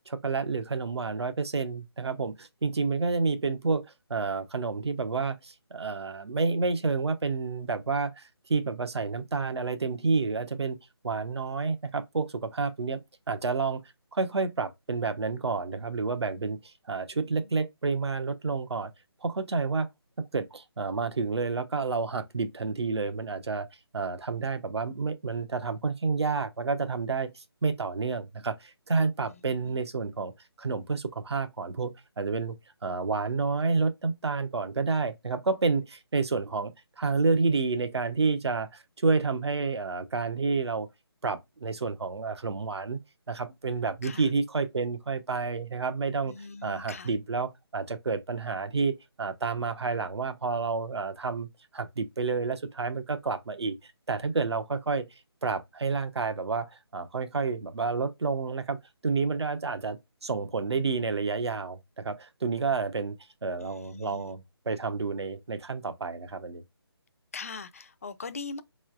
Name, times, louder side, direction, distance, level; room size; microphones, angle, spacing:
voice 1, 0.1-10.8 11.0-13.0 13.3-13.8 14.1-18.9 19.2-19.9 20.3-23.7 23.9-30.3 30.6-32.6 32.8-40.9 41.2-43.0 43.3-46.3 46.6-53.8 54.1-55.1 55.4-58.8 59.0-66.6, right 4 dB, 80° right, 0.8 m, -29 dB
voice 2, 17.1-17.5 29.2-29.8 44.0-44.3 46.2-47.1 63.6-64.4 67.3-68.6, left 4 dB, 35° left, 0.4 m, -42 dB
4.5 x 3.1 x 2.3 m
figure-of-eight pair, 165°, 14 cm